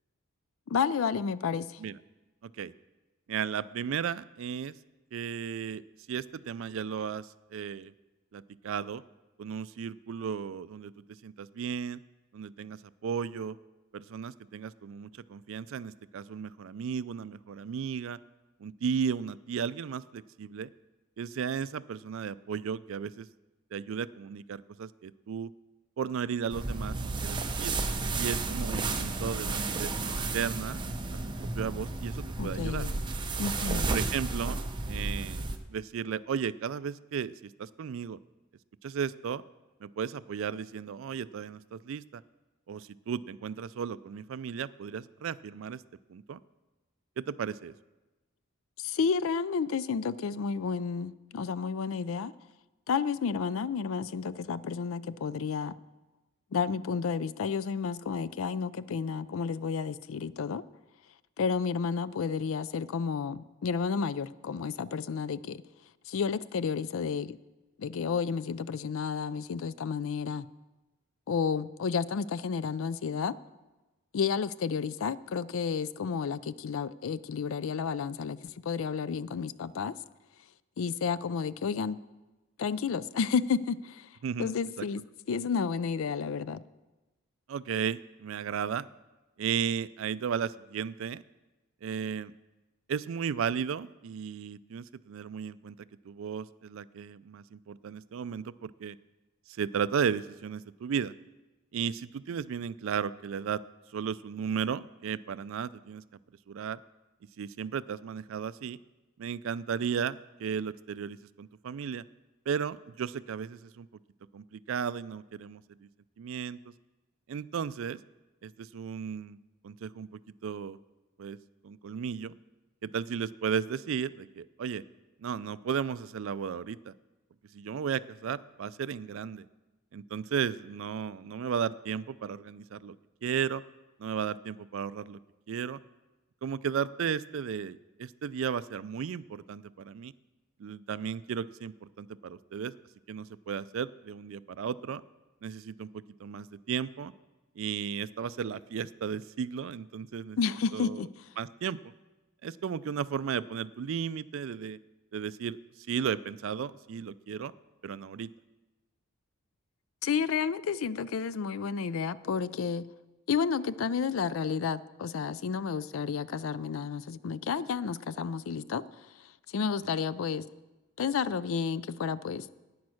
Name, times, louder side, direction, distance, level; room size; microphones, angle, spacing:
voice 1, 0.7-1.8 32.4-33.0 33.4-33.9 48.8-52.3 52.9-55.7 56.5-60.6 61.4-65.6 66.1-67.4 67.8-70.5 71.3-73.3 74.1-79.9 80.8-82.0 82.6-84.1 84.4-86.6 150.4-151.1 160.0-162.8 163.3-168.8 169.5-170.4 171.0-172.5, left 6 dB, 70° left, 0.4 m, -31 dB
voice 2, 2.4-2.7 3.3-4.7 5.1-7.9 8.3-9.0 9.4-12.0 12.3-13.6 13.9-18.2 18.6-20.7 21.2-23.3 23.7-25.5 26.0-27.7 28.1-29.9 30.3-30.8 31.1-32.9 33.6-34.6 34.9-38.2 38.8-39.4 39.8-42.2 42.7-45.8 46.1-46.4 47.2-47.7 84.2-84.5 84.8-84.9 87.5-88.9 89.4-91.2 91.8-92.3 92.9-95.8 96.0-99.0 99.5-101.1 101.7-103.6 103.9-106.0 106.5-106.8 107.4-108.8 109.2-112.0 112.5-113.9 114.3-115.9 116.2-116.6 117.3-118.0 118.4-119.4 119.6-120.1 120.4-120.8 121.2-121.4 121.6-122.4 122.8-124.8 125.2-126.9 127.5-129.5 129.9-133.0 133.2-133.6 134.0-135.2 135.5-135.8 136.4-140.1 140.6-142.8 143.1-145.0 145.4-147.1 147.6-150.4 150.7-151.0 151.4-151.8 152.4-154.8 155.1-155.6 155.9-157.5 157.8-158.3, right 7 dB, 65° right, 0.3 m, -34 dB
sound 1, 26.5-35.6, right 3 dB, 20° right, 0.6 m, -32 dB
10.5 x 9.4 x 6.3 m
head